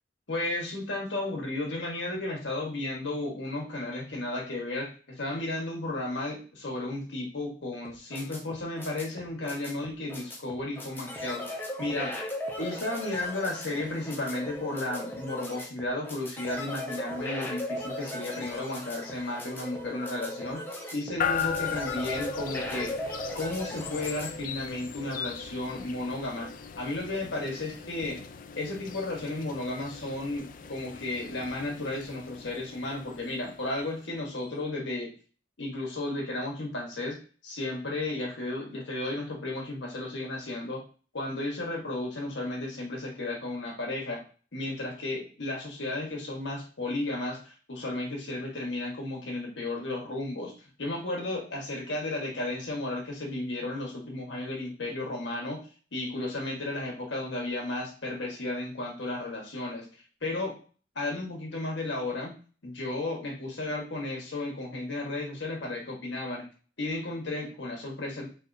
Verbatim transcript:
Pues un tanto aburrido. Te imaginas que me he estado viendo unos canales que nada que ver. Estaba mirando un programa sobre un tipo con cinco esposas, me parece, en un canal llamado y que Discovery Home and Health. Mira, yo estaba mirando la serie principalmente por la morbosidad o curiosidad de imaginarme lo difícil que sería primero aguantarse más de una mujer en una relación y segundo que también como que cómo se puede dar genuinamente una relación monógama. A mí lo que me parece es que ese tipo de relaciones monógamas son como que las más naturales de nuestros seres humanos, porque mira, por algo es que nosotros desde, incluso desde que éramos chimpancés, siempre, y hasta, y hasta de hoy nuestros primos chimpancés lo siguen haciendo, cuando ellos se reproducen usualmente siempre se queda con una pareja, mientras que las sociedades que son más polígamas usualmente siempre terminan como que en el peor de los rumbos. Yo me acuerdo acerca de la decadencia moral que se vivieron en los últimos años del Imperio Romano, y curiosamente eran las épocas donde había más perversidad en cuanto a las relaciones. Pero hablando un poquito más de la hora, yo me puse a hablar con eso en, con gente en las redes sociales para ver qué opinaban y me encontré con la sorpresa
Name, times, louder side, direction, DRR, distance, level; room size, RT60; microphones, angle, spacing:
voice 1, 0.3-12.1 12.6-20.6 20.9-23.0 23.3-26.5 26.8-28.2 28.6-35.1 35.6-37.2 37.4-40.8 41.1-44.2 44.5-50.5 50.8-55.6 55.9-59.9 60.2-60.6 60.9-62.4 62.6-66.4 66.8-68.3, left 2 dB, 85° left, 0 dB, 1.4 m, -33 dB
Plops reggaed, 7.8-24.3, left 1 dB, 10° left, 0.7 m, -38 dB
sound 1, 21.2-34.2, left 6 dB, 50° left, 0.3 m, -38 dB
4.0 x 3.5 x 2.7 m, 0.39 s
head